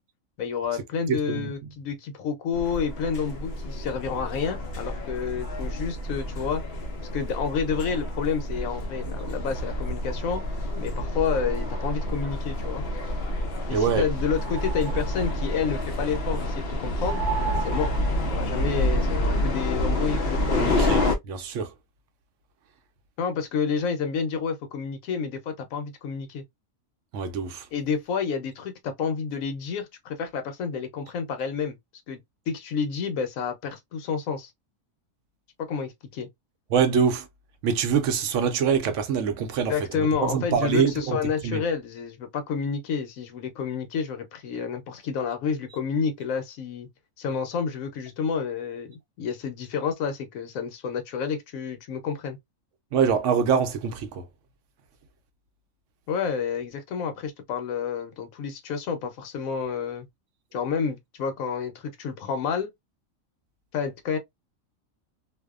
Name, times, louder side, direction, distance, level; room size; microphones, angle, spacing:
voice 1, 0.4-6.6 7.1-10.4 10.8-12.8 13.7-17.9 18.3-20.7 23.2-26.4 27.7-31.8 32.1-32.2 32.5-34.5 35.6-36.3 39.6-46.9 47.2-52.4 56.1-60.1 60.5-62.7 63.7-64.2, left 6 dB, 80° left, 1.1 m, -29 dB
voice 2, 1.1-1.5 13.7-14.1 20.6-21.0 21.3-21.7 27.1-27.6 36.7-37.2 37.6-41.2 41.4-41.6 52.9-54.2, right 6 dB, 70° right, 0.9 m, -24 dB
sound 1, 2.5-21.2, left 1 dB, 60° left, 0.7 m, -28 dB
2.6 x 2.1 x 2.2 m
omnidirectional pair, 1.4 m